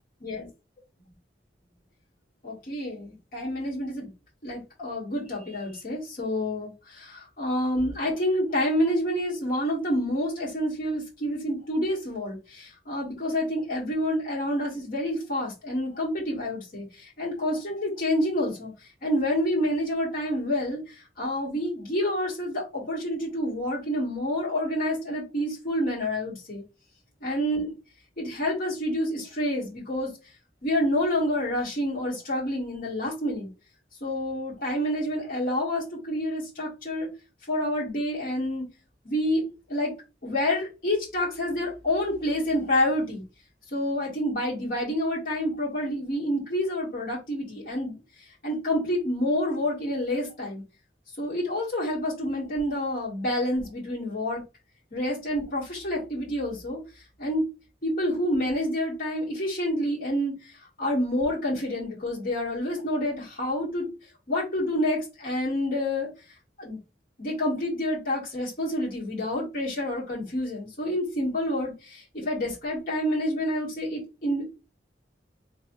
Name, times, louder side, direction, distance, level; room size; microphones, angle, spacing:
voice 1, 2.4-4.1 4.4-18.7 19.0-26.6 27.2-27.7 28.2-30.1 30.6-33.5 34.0-37.1 37.5-38.7 39.0-39.4 39.7-39.9 40.2-43.2 43.7-47.9 48.4-50.6 51.2-54.4 54.9-56.8 57.2-57.5 57.8-60.4 60.8-63.9 64.3-66.1 66.6-66.8 67.2-74.5, left 1 dB, 50° left, 1.7 m, -28 dB
3.8 x 2.8 x 2.7 m
head